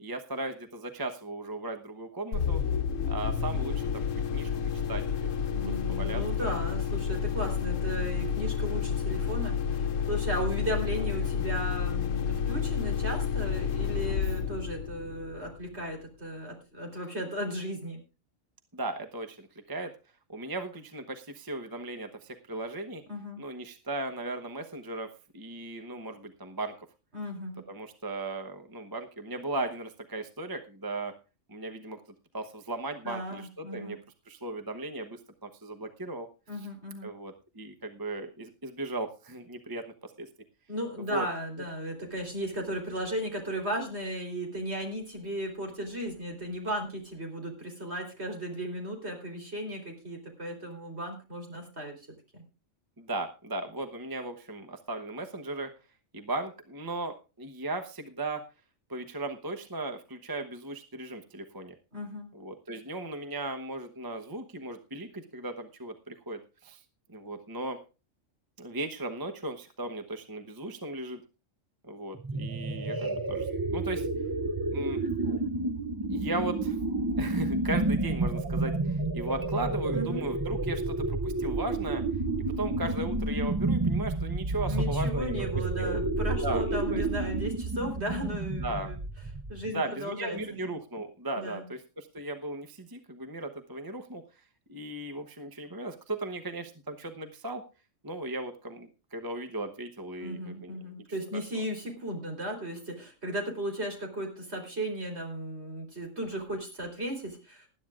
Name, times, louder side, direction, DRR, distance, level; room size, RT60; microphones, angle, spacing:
voice 1, 0.0-2.6 3.1-4.5 4.9-5.3 5.7-6.6 18.7-19.9 20.3-23.0 23.4-25.1 25.3-26.9 27.7-31.1 31.5-32.0 32.3-34.0 34.3-36.3 36.6-36.7 37.0-40.3 41.1-41.3 53.0-55.7 56.1-58.4 58.9-61.8 62.3-66.8 67.1-67.8 68.6-71.2 71.8-74.1 74.7-75.7 76.1-76.8 77.2-82.0 82.4-85.3 85.8-85.9 86.4-87.0 88.6-88.9 89.7-94.2 94.7-97.6 98.0-100.8 101.3-101.4, right 2 dB, 20° right, 5 dB, 0.9 m, -37 dB
sound 1, 2.3-15.8, left 7 dB, 80° left, 1.2 m, -30 dB
voice 2, 5.5-18.0 23.1-23.4 27.1-27.6 33.0-34.0 36.5-37.2 40.7-52.1 52.3-52.4 61.9-62.3 79.9-80.2 84.7-89.0 89.5-90.6 91.4-91.7 100.2-107.7, equal, 55° right, 2 dB, 4.0 m, -36 dB
sound 2, 72.1-89.7, right 2 dB, 35° right, 0.3 m, -30 dB
19.5 x 12.0 x 2.5 m, 0.31 s
omnidirectional pair, 1.3 m